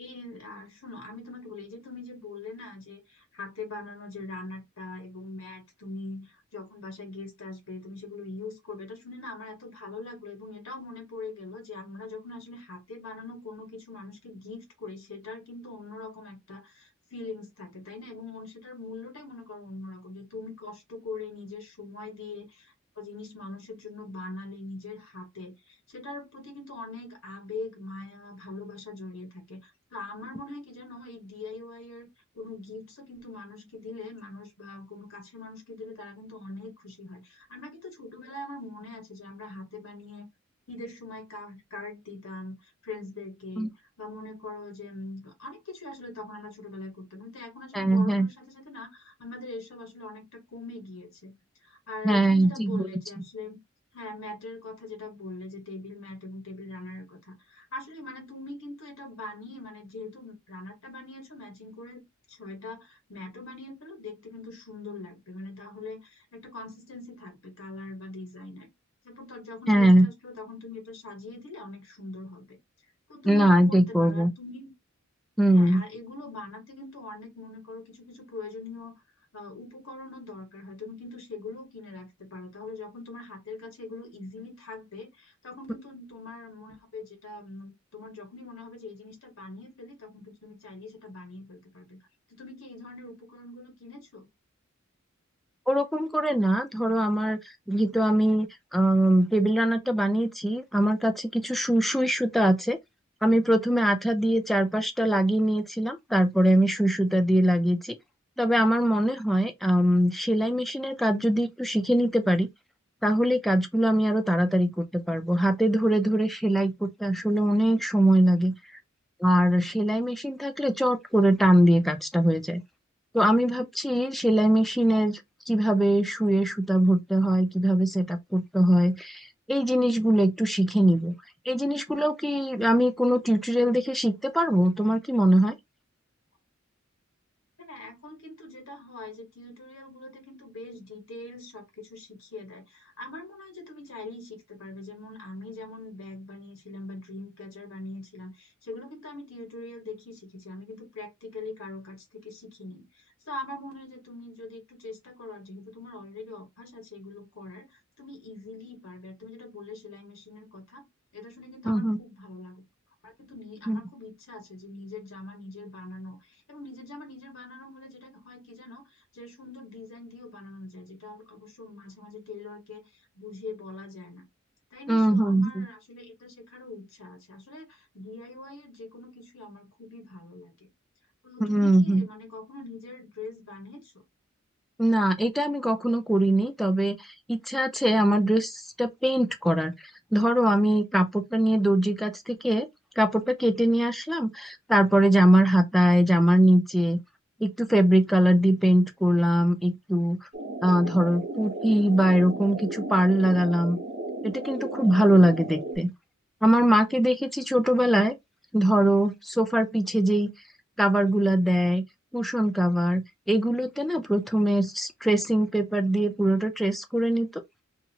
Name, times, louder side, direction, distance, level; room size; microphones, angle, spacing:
voice 1, 0.0-22.7 23.0-25.5 25.9-32.1 32.3-40.2 40.7-42.5 42.8-43.7 44.0-51.4 51.6-53.6 53.9-68.7 69.0-72.6 73.1-74.7 75.5-78.9 79.3-92.0 92.3-94.3 137.6-152.9 153.3-157.7 158.0-160.8 161.1-162.6 163.0-166.2 166.5-168.8 169.1-172.8 173.1-174.2 174.7-180.5 181.2-183.8, left 3 dB, 90° left, 1.3 m, -42 dB
voice 2, 47.7-48.3 52.0-52.8 69.7-70.1 73.3-74.3 75.4-75.8 95.7-97.4 97.7-102.8 103.2-107.9 108.4-112.5 113.0-118.5 119.2-122.6 123.1-125.2 125.5-131.1 131.5-135.6 161.7-162.0 163.7-163.8 174.9-175.6 181.4-182.0 184.8-189.7 190.1-192.7 193.0-197.0 197.4-200.2 200.6-203.8 204.2-205.9 206.4-208.1 208.5-210.3 210.8-211.8 212.1-217.4, right 1 dB, ahead, 0.3 m, -22 dB
sound 1, 200.3-205.8, right 2 dB, 45° right, 0.8 m, -35 dB
2.7 x 2.4 x 2.8 m
head